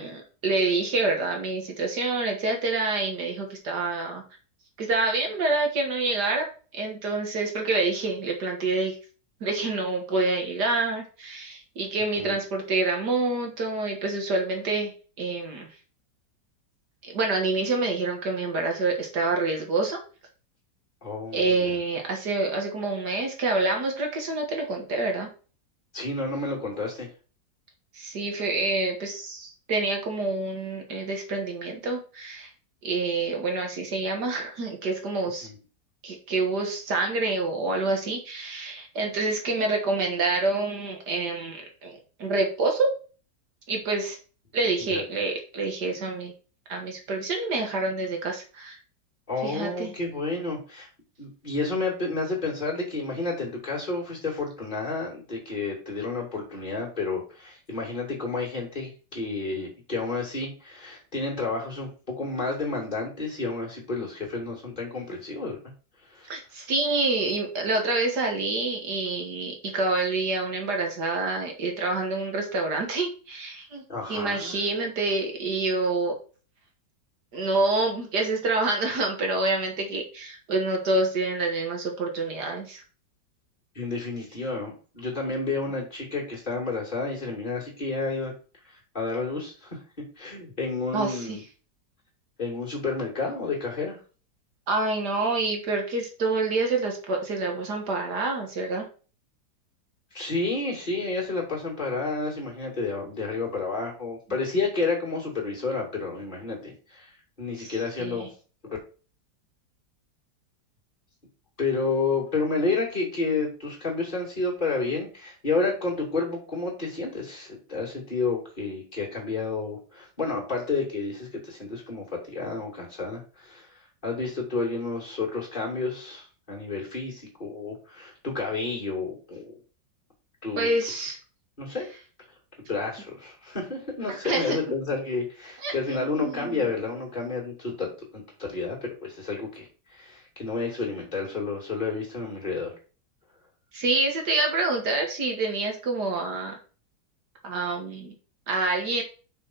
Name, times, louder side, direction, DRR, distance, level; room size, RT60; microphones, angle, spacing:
voice 1, 0.0-4.2 4.8-6.5 6.7-9.0 9.4-14.9 15.2-15.7 17.0-20.0 21.3-25.3 27.9-32.5 32.8-35.5 36.0-42.9 43.7-44.2 44.5-46.3 46.7-48.8 49.4-49.9 66.3-73.8 74.1-76.2 77.3-82.8 90.9-91.4 94.7-98.9 107.6-108.3 130.6-131.2 134.1-134.6 135.6-136.7 143.7-146.5 147.4-148.1 148.5-149.0, right 3 dB, 65° right, 3 dB, 2.1 m, -27 dB
voice 2, 21.0-21.8 25.9-27.1 35.4-35.5 44.8-45.0 49.3-50.9 51.2-65.6 66.1-66.3 73.9-74.6 83.7-88.3 88.6-89.8 90.2-91.4 92.4-94.0 100.1-108.3 108.6-108.8 111.6-123.7 124.0-129.4 130.4-130.7 131.6-131.9 132.6-142.7, left 3 dB, 25° left, -4 dB, 3.0 m, -30 dB
6.0 x 5.9 x 4.5 m, 0.37 s
omnidirectional pair, 1.9 m